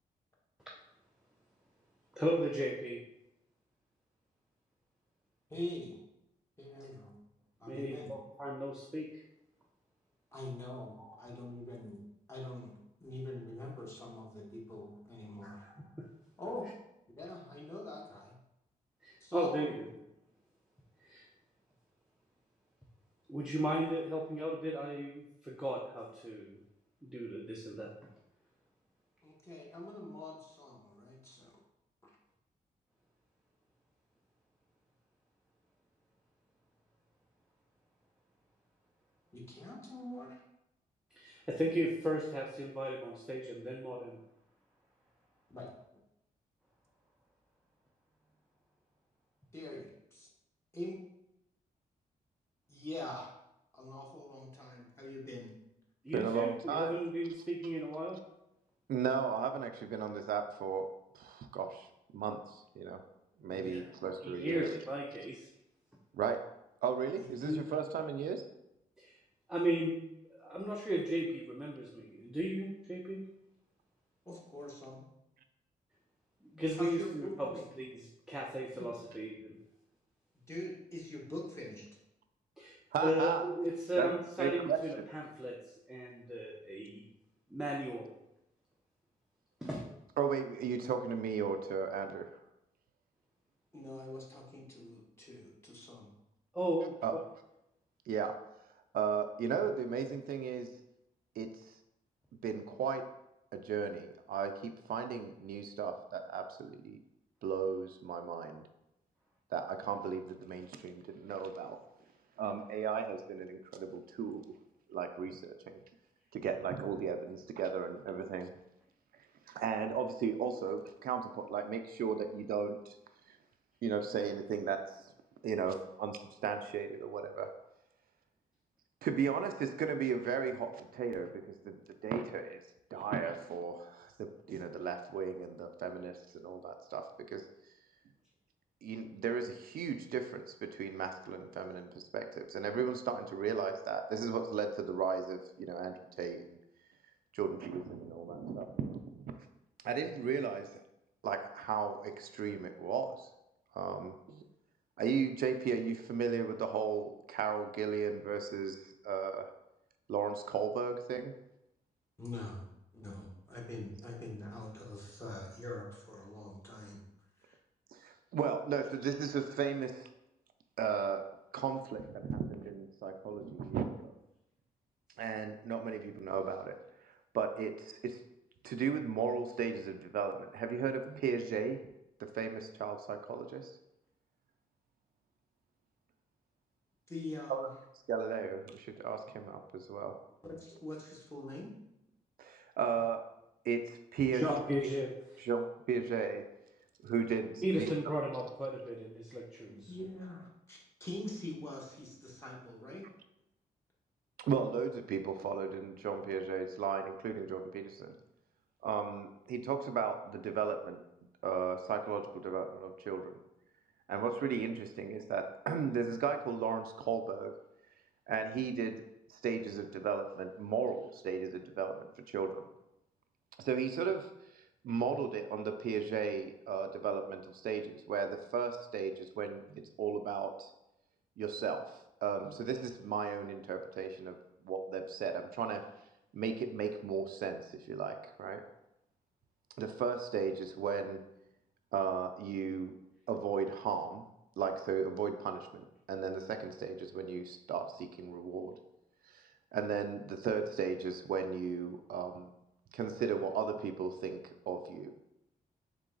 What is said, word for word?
Totally J P. Hey, hey, Andrew. Maybe long Again. time no speak. I know. I don't even I don't even remember some of the people anymore. Oh, yeah, I know that guy. Oh, do So, you? Would you mind uh, helping out a bit? I forgot how to do the this and that. okay, I'm gonna mod some, alright? So, you can't anymore? I think you first have to invite him on stage and then mod him. Right. There it is. In, yeah, an awful long time. How you been? You Been a long too? You time. haven't been speaking in a while? No, I haven't actually been on this app for, gosh, months, you know, maybe Yeah, close to a year. Years in my case. Right. Oh, really? Is this your first time in years? I mean, I'm not sure if J P remembers me. Do you, J P? Of course, son. Because we How's used your to book host going? these cafe philosophy. Dude, is your book finished? Uh, it's uh, That's a deciding big between a question. pamphlet and uh, a manual. Oh, wait, are you talking to me or to Andrew? No, I was talking to to to Son. Oh, Oh, yeah. Uh, you know, the amazing thing is, it's been quite a journey. I keep finding new stuff that absolutely blows my mind, that I can't believe that the mainstream didn't know about. Um, A I has been an incredible tool, like researching, to get like all the evidence together and everything. And obviously also counterpoint, like make sure that you don't, you know, say anything that's, you know, unsubstantiated or whatever. To be honest, it's going to be a very hot potato because the, the data is dire for the, you know, the left wing and the feminists and all that stuff, because you, there is a huge difference between masculine and feminine perspectives, and everyone's starting to realize that. This is what's led to the rise of, you know, Andrew Tate and Jordan Peterson and all that stuff. I didn't realize like how extreme it was. Um, are you, J P, are you familiar with the whole Carol Gillian versus uh, Lawrence Kohlberg thing? No, no. I've been I've been out of uh, Europe for a long time. Well, no, so this is a famous uh, conflict that happened in psychology years ago, and not many people know about it, but it's it's to do with moral stages of development. Have you heard of Piaget, the famous child psychologist? The um, Galileo, we should ask him up as well. What's what's his full name? Uh, it's Piaget, Jean Piaget. Jean Piaget, who did. Peterson brought him up quite a bit in his lectures. Yeah, Kingsley was his disciple, right? Well, loads of people followed in Jean Piaget's line, including Jordan Peterson. Um, he talks about the development, uh, psychological development of children. And what's really interesting is that there's this guy called Lawrence Kohlberg, and he did stages of development, moral stages of development for children. So he sort of modeled it on the Piaget uh, developmental stages, where the first stage is when it's all about yourself. Um, so this is my own interpretation of what they've said. I'm trying to make it make more sense, if you like, right? The first stage is when uh, you avoid harm, like so avoid punishment. And then the second stage is when you start seeking reward. And then the third stage is when you um, consider what other people think of you.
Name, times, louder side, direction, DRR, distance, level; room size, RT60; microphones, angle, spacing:
voice 1, 2.1-3.0 7.7-9.2 11.0-11.2 15.4-16.1 19.0-19.9 21.0-21.3 23.3-26.6 27.0-27.9 41.2-44.2 56.0-58.2 63.6-63.8 64.2-65.5 69.0-69.2 69.5-70.0 70.3-73.2 76.5-79.6 82.6-87.1 87.5-88.1 89.6-89.8 96.5-97.2 194.3-195.4 197.6-199.9, right 1 dB, 5° right, -3 dB, 0.6 m, -36 dB
voice 2, 5.5-6.0 6.6-7.1 7.6-8.1 10.3-12.0 12.3-12.7 13.0-15.7 16.4-16.7 17.2-18.4 19.2-19.8 29.2-31.6 32.0-32.1 39.3-40.4 45.5-45.7 49.5-50.3 50.7-51.0 52.7-53.3 53.7-55.5 63.5-63.9 67.2-67.8 74.2-75.1 76.8-77.7 78.8-78.9 80.3-81.8 93.7-96.1 162.2-162.6 162.9-167.0 167.4-167.6 187.1-187.7 190.4-191.7 199.7-203.0, left 1 dB, 15° left, -3 dB, 1.3 m, -44 dB
voice 3, 56.1-56.9 58.9-60.9 61.1-61.9 62.1-63.0 63.4-64.7 66.1-66.4 66.8-68.4 82.9-83.5 84.0-84.1 84.4-84.8 90.2-92.3 97.0-97.1 98.1-98.3 98.9-100.7 101.4-101.5 102.4-103.0 103.5-107.0 107.4-108.6 109.5-111.8 112.4-114.4 114.9-115.8 116.3-118.5 119.5-122.9 123.3-123.4 123.8-125.0 125.4-127.5 129.0-131.8 132.0-132.6 132.9-137.0 137.3-137.4 138.8-146.5 147.3-149.3 149.8-150.8 151.2-153.3 153.7-154.4 155.0-159.5 160.1-161.3 167.9-170.1 170.8-171.2 171.5-174.1 175.2-176.7 177.1-178.2 178.6-181.8 182.2-183.7 187.5-187.7 188.1-190.1 192.4-193.2 193.7-194.4 195.4-196.4 197.0-197.9 204.4-208.1 208.8-211.0 211.4-213.3 214.1-217.5 218.3-219.0 219.3-222.7 223.6-224.3 224.5-230.7 231.4-234.4 234.6-235.8 236.3-238.6 239.8-241.2 241.9-242.9 243.3-244.2 244.6-248.7 249.3-252.5 252.9-255.1, right 6 dB, 75° right, 7 dB, 0.4 m, -36 dB
3.7 x 3.3 x 3.8 m, 0.84 s
cardioid pair, 100°, 15 cm